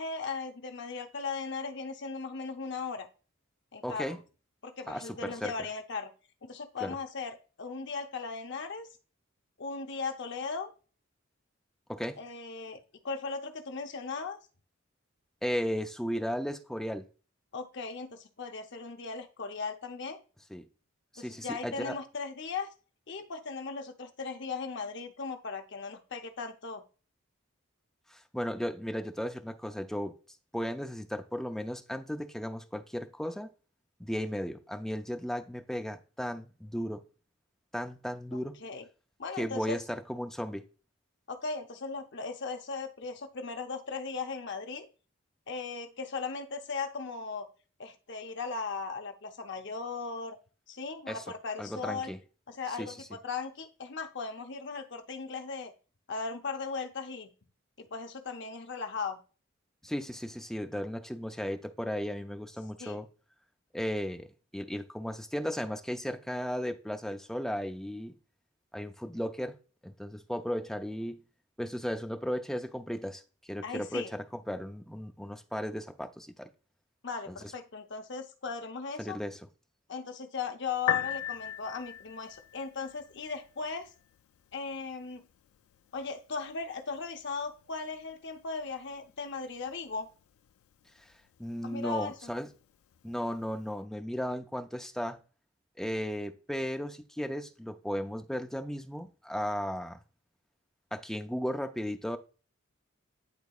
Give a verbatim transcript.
eh, de Madrid a Alcalá de Henares viene siendo más o menos una hora en Ok. carro, porque Ah, pues el tren súper nos llevaría cerca. en el carro. Entonces podemos Claro. hacer un día Alcalá de Henares, un día Toledo, Ok. eh, ¿y cuál fue el otro que tú mencionabas? Eh, subir al Escorial. Ok, entonces podría ser un día el Escorial también. Sí. Sí, sí, Entonces ya sí. ahí Allá. tenemos tres días y pues tenemos los otros tres días en Madrid como para que no nos pegue tanto. Bueno, yo, mira, yo te voy a decir una cosa. Yo voy a necesitar por lo menos antes de que hagamos cualquier cosa, día y medio. A mí el jet lag me pega tan duro, tan, tan Ok, duro, bueno, que voy a entonces, estar como un zombie. ok, entonces los- lo- eso, eso, esos primeros dos, tres días en Madrid, eh, que solamente sea como este, ir a la, a la Plaza Mayor, ¿sí? Una Eso, Puerta del algo Sol, tranqui. o sea, Sí, algo sí, tipo sí. tranqui. Es más, podemos irnos al Corte Inglés de, a dar un par de vueltas y, y pues eso también es relajado. Sí, sí, sí, sí, sí. Dar una chismoseadita por ahí. A mí me gusta Sí, mucho eh, ir, ir como a esas tiendas. Además que hay cerca de Plaza del Sol, ahí hay un Food Locker. Entonces puedo aprovechar y, pues tú sabes, uno aprovecha y hace compritas. Quiero, ahí quiero aprovechar sí. a comprar un- un- unos pares de zapatos y tal. Vale, Entonces, perfecto. Entonces cuadremos salir eso. de eso. Entonces ya yo ahora le comento a mi primo eso. Entonces, y después, em, oye, ¿tú has, ver- ¿tú has revisado cuál es el tiempo de viaje de Madrid a Vigo? ¿Has mirado No, eso? ¿sabes? No, no, no, no he mirado en cuánto está, eh, pero si quieres lo podemos ver ya mismo, ah, aquí en Google rapidito.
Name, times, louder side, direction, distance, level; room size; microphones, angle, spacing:
voice 1, 0.0-3.1 3.7-4.2 4.6-6.1 6.4-8.9 9.6-10.7 12.2-12.8 13.0-14.4 17.5-20.2 21.2-22.7 23.1-26.8 38.3-38.8 39.2-39.8 41.3-44.9 45.5-47.4 47.8-50.4 50.7-52.1 52.5-55.7 56.1-57.3 57.8-59.2 62.8-63.0 73.6-74.1 77.0-79.2 79.9-83.9 84.5-85.3 85.9-90.1 91.6-92.1, left 4 dB, 60° left, 0.7 m, -37 dB
voice 2, 3.8-4.2 4.9-5.5 6.8-7.0 11.9-12.2 15.4-17.1 20.5-20.7 21.1-22.0 28.1-30.2 30.5-33.5 34.0-37.0 37.7-38.6 39.4-40.6 51.1-51.2 51.6-52.2 52.8-53.1 59.8-63.1 63.7-64.3 64.5-68.2 68.7-69.6 69.8-71.2 71.6-73.2 73.5-76.5 77.3-77.5 79.0-79.4 91.4-92.5 93.0-95.2 95.8-100.0 100.9-102.2, equal, ahead, 0.4 m, -35 dB
Piano, 80.7-93.8, left 10 dB, 85° left, 0.3 m, -42 dB
10.5 x 3.9 x 2.4 m
head